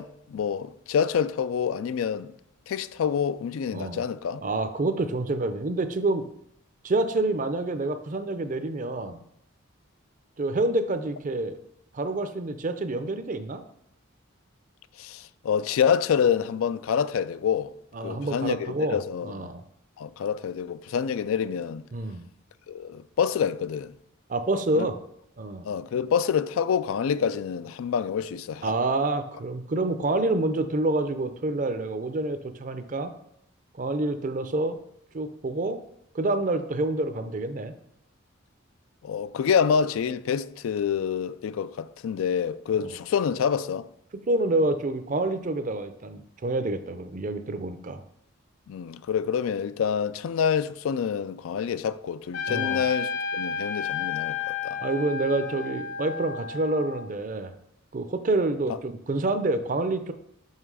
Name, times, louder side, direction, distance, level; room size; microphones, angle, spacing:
voice 1, 0.0-2.3 2.7-4.4 15.0-17.7 18.0-19.5 20.0-21.8 22.7-23.9 24.7-24.9 25.6-28.8 39.0-43.9 48.7-54.8, left 7 dB, 80° left, 0.3 m, -27 dB
voice 2, 4.4-6.2 6.8-9.2 10.4-11.6 11.9-13.6 17.9-19.0 19.2-19.6 21.9-22.2 24.3-24.9 25.4-25.7 28.6-33.1 33.8-34.8 35.1-35.8 36.1-37.7 42.8-42.9 44.3-48.0 52.5-52.8 54.8-57.5 57.9-60.1, right 2 dB, 40° right, 0.5 m, -27 dB
Trumpet, 52.3-57.0, left 6 dB, 60° left, 1.1 m, -32 dB
5.7 x 5.6 x 4.8 m
head